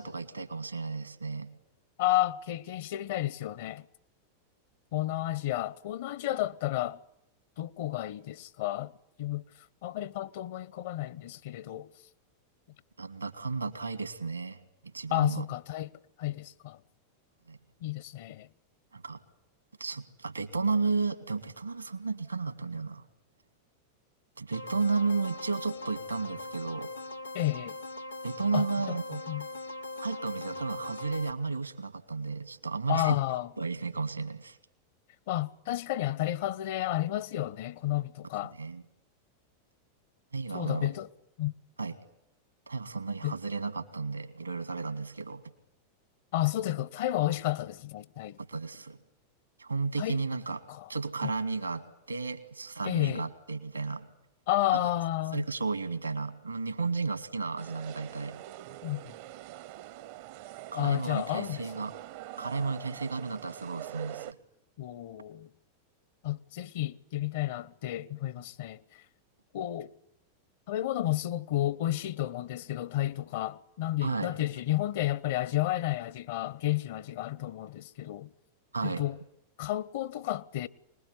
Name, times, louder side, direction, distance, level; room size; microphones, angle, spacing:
voice 1, 0.0-1.5 13.0-14.6 14.9-15.4 17.5-17.6 18.9-19.2 19.8-23.1 24.4-26.9 28.2-29.2 30.0-33.2 33.6-34.6 38.6-38.8 40.3-40.9 41.8-41.9 42.7-45.4 48.5-49.0 49.6-50.6 50.9-54.1 54.7-54.8 55.3-58.4 60.7-61.9 62.4-64.4 74.0-74.3 78.7-79.0, right 4 dB, 80° right, 2.2 m, -33 dB
voice 2, 2.0-3.8 4.9-7.0 7.6-8.9 9.2-9.4 9.8-11.9 15.1-15.9 16.2-16.8 17.8-18.5 27.3-27.8 28.5-29.0 29.3-29.5 32.9-33.5 35.3-38.6 40.5-41.1 41.4-41.5 43.2-43.4 46.3-48.4 50.0-50.2 50.7-50.9 51.2-51.3 52.8-53.3 54.5-55.4 58.8-59.0 60.7-61.7 64.8-65.5 66.2-68.8 69.5-69.9 70.7-78.3 78.8-79.2 79.6-80.7, left 14 dB, 55° left, 1.1 m, -31 dB
sound 1, 24.5-31.3, left 2 dB, 75° left, 1.3 m, -41 dB
gallery ambience eq, 57.6-64.3, right 14 dB, 50° right, 0.9 m, -45 dB
26.0 x 20.5 x 9.6 m
figure-of-eight pair, 90°, 0 cm